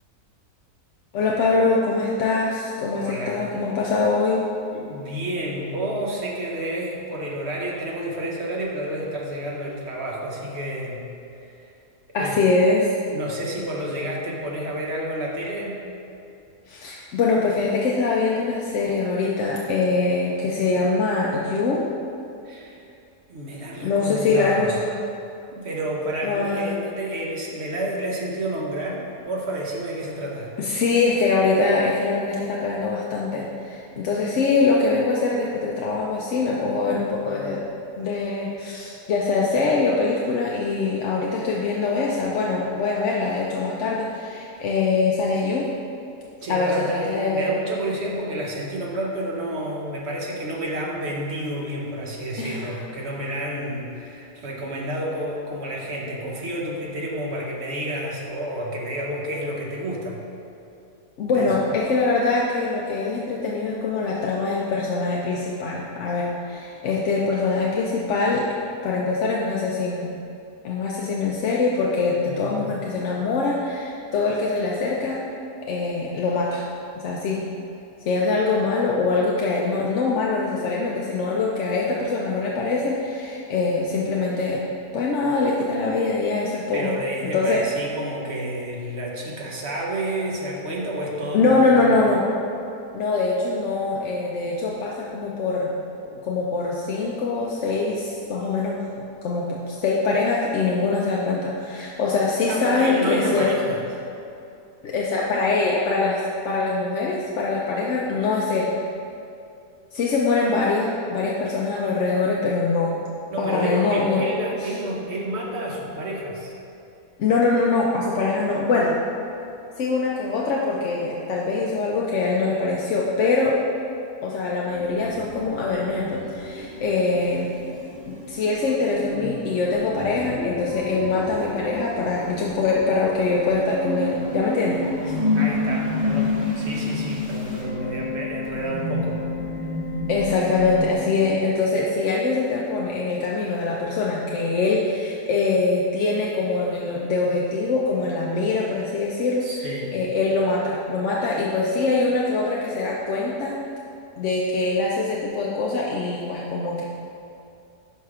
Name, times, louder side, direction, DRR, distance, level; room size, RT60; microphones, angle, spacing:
voice 1, 1.1-4.4 12.1-12.9 16.7-21.8 23.8-25.0 26.2-26.7 30.6-37.7 38.0-45.7 46.5-47.5 52.4-52.7 61.2-68.5 68.8-70.1 70.6-75.2 75.7-76.7 77.0-77.5 78.1-84.6 84.9-87.0 87.2-87.6 91.3-92.3 92.9-95.7 96.2-98.8 99.2-103.6 104.8-108.7 109.9-113.0 113.4-114.3 117.2-119.0 119.8-123.6 124.2-127.5 128.1-135.2 140.1-149.5 149.9-153.6 154.2-156.8, left 3 dB, 65° left, -3 dB, 0.8 m, -23 dB
voice 2, 2.9-3.5 4.7-11.1 11.5-11.7 12.1-12.4 13.1-15.8 22.4-22.8 23.3-24.8 25.5-30.5 46.4-60.2 61.3-61.5 72.3-72.7 86.7-91.8 102.5-103.8 113.3-116.5 135.3-139.2 139.6-139.7 149.4-150.0, right 1 dB, 50° right, -2 dB, 1.0 m, -30 dB
sound 1, 124.7-140.9, left 2 dB, 5° right, 1.4 m, -29 dB
5.6 x 5.6 x 4.8 m, 2.6 s
omnidirectional pair, 1.7 m